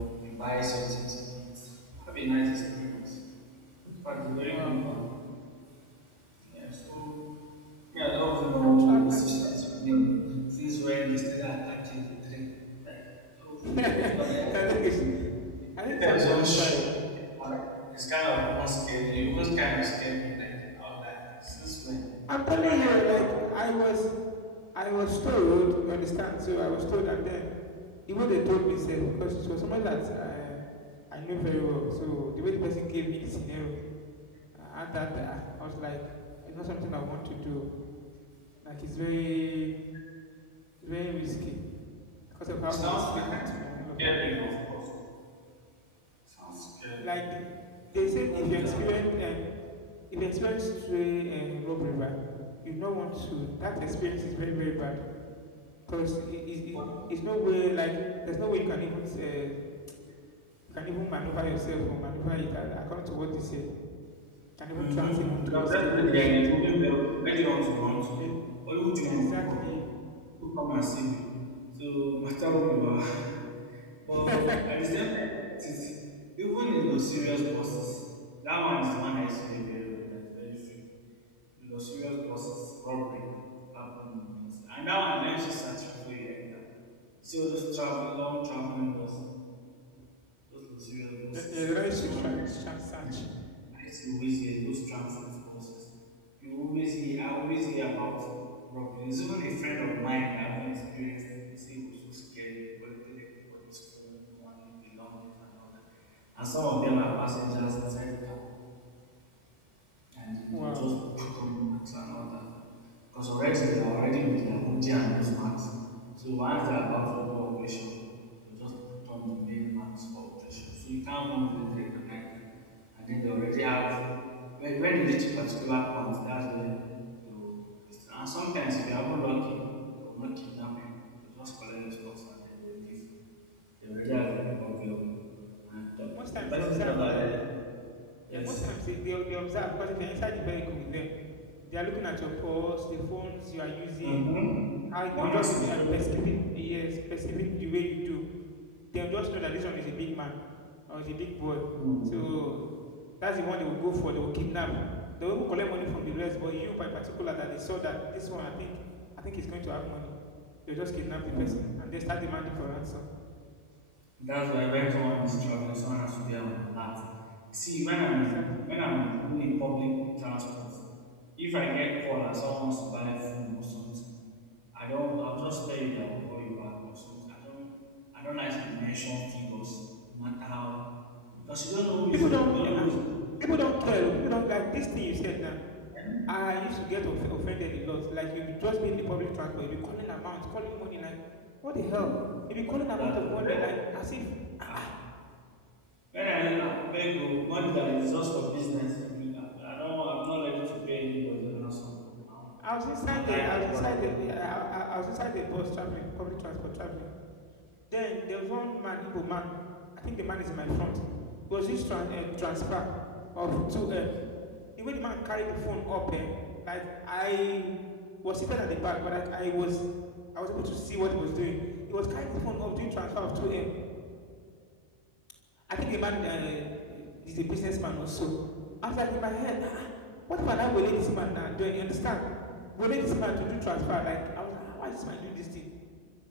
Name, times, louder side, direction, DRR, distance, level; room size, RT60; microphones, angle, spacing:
voice 1, 0.0-3.2 3.8-5.0 6.4-7.2 7.9-12.5 12.8-13.0 13.4-13.9 14.1-14.5 15.0-15.1 16.0-16.8 17.4-17.6 17.9-22.1 22.6-23.2 35.1-35.3 42.7-44.9 46.3-47.1 47.9-48.0 48.3-48.9 56.7-57.1 60.0-60.1 64.7-68.2 68.6-69.7 70.4-71.2 71.8-73.4 73.7-74.4 74.7-75.9 76.4-78.0 78.4-80.7 81.6-83.2 83.7-86.6 87.2-89.2 90.5-91.6 92.0-92.4 93.0-93.1 93.7-95.9 96.4-98.3 98.7-105.7 106.3-108.4 110.1-112.5 113.1-115.7 116.2-117.9 118.4-122.4 122.9-124.0 124.6-126.7 127.2-127.6 127.9-129.6 130.0-130.9 131.2-133.0 133.8-135.0 135.7-137.3 138.3-138.7 140.1-140.2 144.0-144.5 145.1-146.0 151.7-152.1 161.3-161.6 164.2-167.0 167.5-168.4 168.7-170.8 171.4-174.1 174.7-177.8 178.1-179.8 180.1-180.8 181.3-183.0 185.9-186.2 191.9-192.1 193.0-193.7 194.7-194.8 196.1-202.5 203.0-204.2, right 1 dB, 80° right, -2 dB, 6.2 m, -31 dB
voice 2, 4.5-4.8 8.6-9.4 13.6-15.0 15.8-16.9 22.3-24.1 24.7-27.5 28.1-30.6 31.1-33.8 34.6-36.0 36.5-37.7 38.6-39.8 40.8-41.6 42.4-43.2 43.5-44.1 47.0-47.5 47.9-49.4 50.1-52.1 52.6-55.1 55.9-56.8 57.1-57.9 58.2-59.6 60.7-63.8 64.6-66.4 68.2-68.4 69.0-69.9 74.1-74.6 91.3-93.2 110.5-110.9 120.5-120.8 136.1-137.2 138.3-141.1 141.7-144.3 144.9-148.2 148.9-150.3 150.9-151.6 152.1-152.7 153.2-154.8 155.2-158.7 159.2-160.1 160.7-161.5 161.8-163.0 168.3-168.7 182.1-182.9 183.4-185.6 186.3-191.1 191.6-192.1 192.5-194.9 202.6-207.1 207.9-209.6 210.0-211.0 211.5-212.9 213.4-214.1 214.8-216.3 216.6-217.7 218.2-219.8 220.3-221.6 221.9-223.7 225.7-228.3 228.8-229.9 230.3-232.2 232.8-235.7, left 1 dB, 65° left, -1 dB, 4.9 m, -31 dB
26.5 x 22.0 x 6.8 m, 2.3 s
omnidirectional pair, 1.2 m